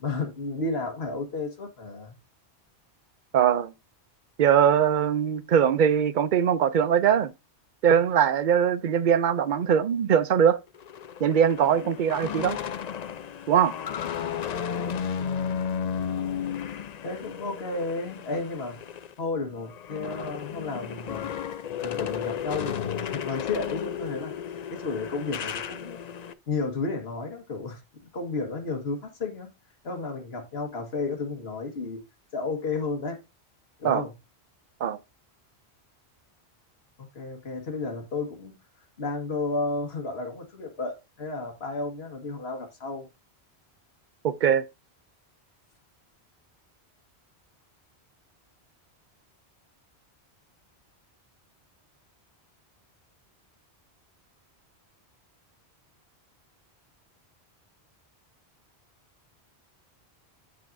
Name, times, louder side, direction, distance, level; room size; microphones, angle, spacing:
voice 1, 0.0-2.1 15.2-15.6 17.0-18.8 19.2-21.3 21.8-24.3 24.7-26.0 26.5-27.8 28.1-29.5 29.8-32.0 32.3-33.2 33.8-34.1 37.1-38.6 39.0-43.1, left 3 dB, 65° left, 1.8 m, -32 dB
voice 2, 3.3-3.7 4.4-7.3 7.8-10.6 11.2-12.6 13.5-13.7 33.8-34.0 34.8-35.0 44.2-44.6, right 8 dB, 55° right, 0.7 m, -21 dB
sound 1, 10.7-19.1 19.5-26.3, left 8 dB, 50° left, 0.5 m, -34 dB
8.8 x 7.6 x 2.6 m
omnidirectional pair, 1.1 m